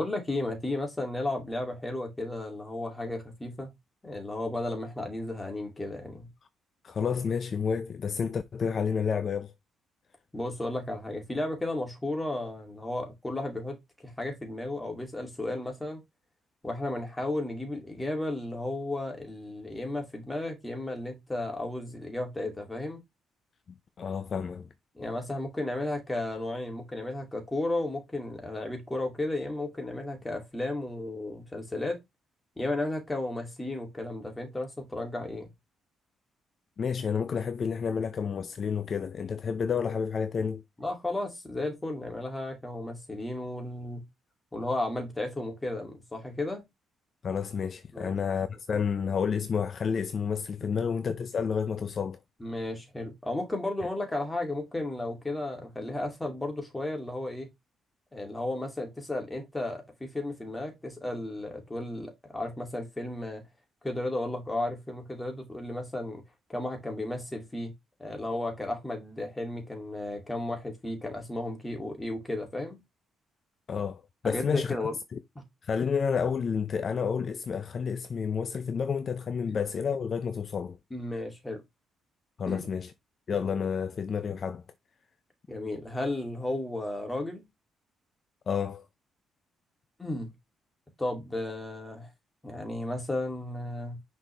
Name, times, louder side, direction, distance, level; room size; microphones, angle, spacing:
voice 1, 0.0-3.7 4.0-6.3 10.3-13.8 14.0-16.0 16.6-23.0 24.9-32.0 32.6-35.5 40.8-44.1 44.5-46.6 47.9-48.1 52.4-57.5 58.1-63.4 63.8-66.2 66.5-67.7 68.0-72.8 74.2-75.0 79.5-79.6 80.9-81.6 82.5-82.6 85.5-87.5 90.0-90.3 91.0-92.1 92.4-94.0, left 2 dB, 15° left, 2.8 m, -34 dB
voice 2, 6.8-9.5 24.0-24.7 36.8-40.6 47.2-52.2 73.7-74.7 75.6-80.8 82.4-82.9 83.3-84.6 88.5-88.8, left 6 dB, 50° left, 0.6 m, -30 dB
6.1 x 4.6 x 3.4 m
cardioid pair, 90°, 0 cm